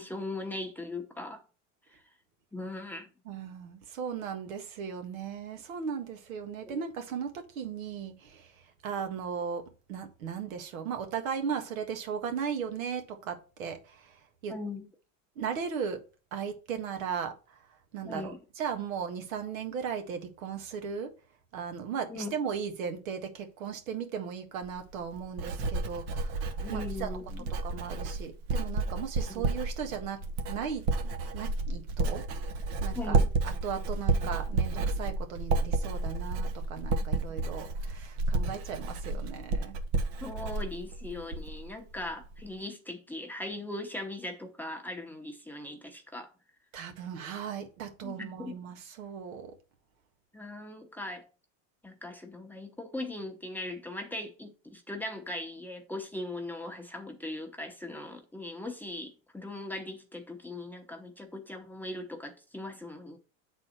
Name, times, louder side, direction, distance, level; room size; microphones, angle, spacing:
voice 1, 0.0-1.4 1.9-2.0 2.5-3.1 6.6-6.8 14.5-14.9 18.0-18.4 22.1-22.3 26.6-27.5 29.3-29.4 32.9-33.3 37.0-37.2 40.2-46.3 48.0-48.6 50.3-51.3 51.8-63.2, left 2 dB, 5° left, 0.9 m, -39 dB
voice 2, 3.2-8.5 8.8-14.5 15.3-16.0 16.3-17.6 17.9-21.1 21.5-27.2 27.5-30.2 30.5-30.9 31.3-32.2 32.8-33.2 33.4-39.8 46.7-49.5, right 7 dB, 90° right, 1.7 m, -37 dB
Writing, 24.6-41.7 42.0-42.4, right 3 dB, 60° right, 1.3 m, -31 dB
8.4 x 4.1 x 4.4 m
supercardioid pair, 120°, 40 cm